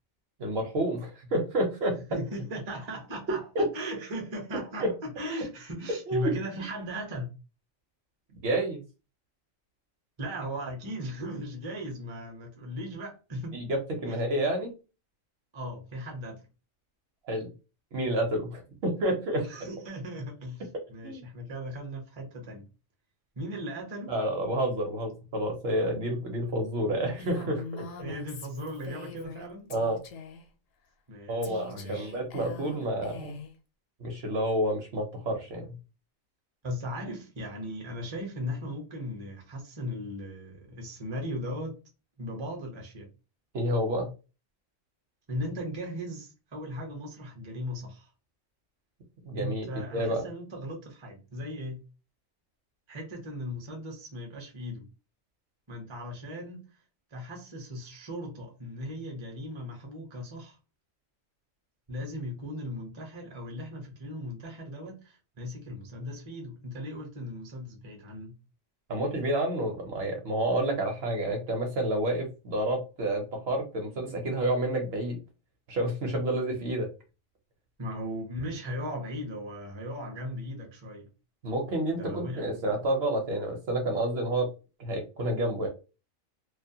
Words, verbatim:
المرحوم. يبقى كده في حد قتل. جايز. لا هو اكيد مش جايز، ما ما تقوليش بقى. دي اجابتك النهائيه يعني؟ اه في حد قتل. حلو. مين اللي قتله؟ ماشي، احنا كده دخلنا في حتة تانية. مين اللي قتله؟ آه بهزر بهزر خلاص، هي دي دي الفزوره يعني. هي دي الفزورة الإجابة كده فعلا. اه هو كان مات مقتول، ما مش اللي هو مش ما انتحرش يعني. بس عارف يعني، أنا شايف إن إحنا ممكن نحسن ال- السيناريو دوت ببعض الأشياء. ايه هو بقى؟ إن أنت تجهز أول حاجة مسرح الجريمة صح. أنت جميل، أنا ازاي حاسس بقى؟ إن أنت غلطت في حاجة زي إيه؟ حتة إن المسدس ما يبقاش في إيده. ما أنت علشان تحسس الشرطة إن هي جريمة محبوكة صح، لازم يكون المنتحر او اللي احنا فاكرينه المنتحر دوت ماسك المسدس في ايده. انت ليه قلت ان المسدس بعيد عنه؟ انا ما كنتش بعيد عنه، ما ما هو اقول لك على حاجه يعني، انت مثلا لو واقف ضربت انتحرت، المسدس اكيد هيقع منك بعيد، مش مش هيفضل لازق في ايدك. ما هو مش هيقع بعيد، هو هيقع جنب ايدك شوية. ممكن دي انت ده لو كنت وقع. سمعتها غلط يعني، بس انا كان قصدي ان هو هيكون جنبه يعني.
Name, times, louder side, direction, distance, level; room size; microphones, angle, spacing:
voice 1, 0.4-2.0 3.6-3.7 4.8-4.9 6.1-6.3 8.4-8.8 13.5-14.7 17.2-17.5 17.9-19.4 21.0-21.2 24.1-27.9 29.7-30.0 31.3-33.3 34.0-35.8 43.5-44.1 49.3-50.2 68.9-75.2 75.7-76.9 81.4-84.5 84.8-85.7, right 1 dB, 60° right, 0.8 m, -29 dB
voice 2, 2.1-7.3 10.2-13.6 14.1-14.2 15.5-16.4 19.4-20.6 20.9-22.6 23.4-24.1 28.0-29.7 31.1-32.1 36.6-41.8 42.2-43.1 45.3-48.1 49.3-51.8 52.9-54.9 55.7-56.6 57.1-60.6 61.9-68.3 77.8-81.1 82.0-82.6, equal, 30° right, 0.6 m, -37 dB
Female speech woman speaking, 27.2-29.4 29.7-30.5 31.4-33.5, left 4 dB, 75° left, 0.9 m, -43 dB
2.4 x 2.2 x 2.7 m
omnidirectional pair, 1.4 m